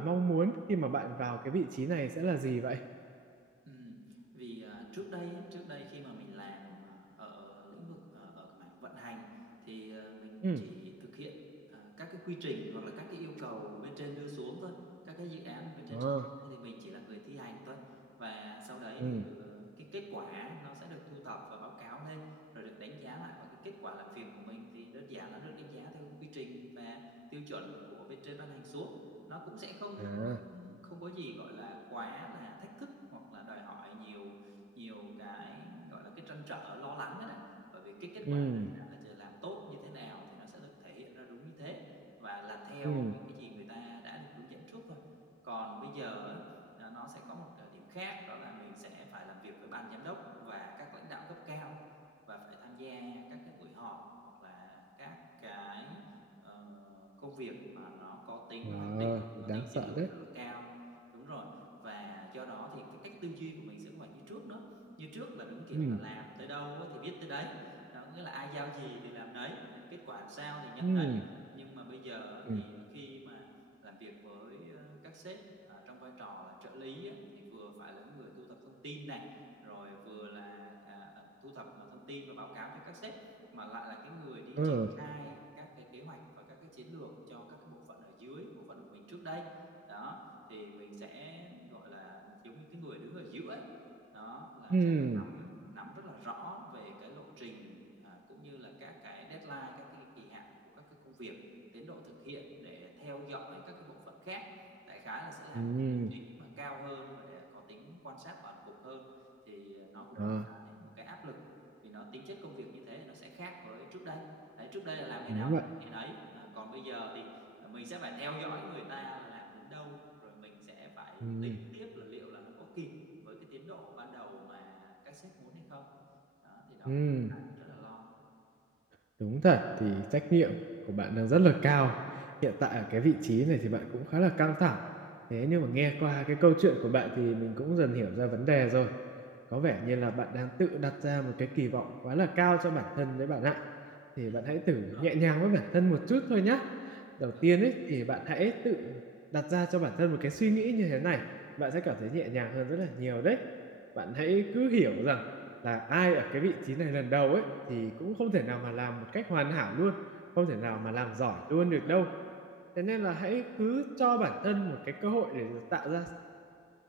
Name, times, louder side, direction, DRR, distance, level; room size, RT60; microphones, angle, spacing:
voice 1, 0.0-2.8 10.4-10.6 15.9-16.3 19.0-19.2 30.0-30.4 38.3-38.7 42.8-43.1 58.6-60.1 65.7-66.0 70.8-71.2 72.5-72.6 84.6-84.9 94.7-95.2 105.6-106.1 110.2-110.5 115.3-115.6 121.2-121.6 126.9-127.3 129.2-130.6 130.9-134.8 135.3-138.9 139.5-143.6 144.2-149.0 149.3-151.2 151.6-153.4 154.0-155.2 155.6-160.0 160.4-162.1 162.8-166.1, right 4 dB, 45° right, 8 dB, 0.3 m, -30 dB
voice 2, 3.7-11.4 11.7-16.0 16.4-17.8 18.2-22.2 22.5-27.0 27.3-28.9 29.3-30.2 30.5-37.4 37.7-41.8 42.2-45.0 45.4-46.4 46.8-51.7 52.3-56.1 56.4-59.1 59.4-60.7 61.1-61.5 61.8-64.6 65.0-67.5 67.9-71.1 71.5-73.5 73.8-75.4 75.6-79.2 79.6-83.1 83.5-89.4 89.9-90.2 90.5-93.6 94.1-101.3 101.7-104.5 104.9-105.9 106.1-109.0 109.5-111.4 111.8-114.2 114.6-115.5 115.8-122.9 123.2-125.9 126.4-128.0 139.6-139.8 144.3-144.5 144.7-145.1 147.3-147.6 154.1-154.3 160.7-161.0 161.6-162.0, right 1 dB, 90° right, -1 dB, 2.1 m, -47 dB
27.5 x 13.0 x 2.8 m, 2.4 s
head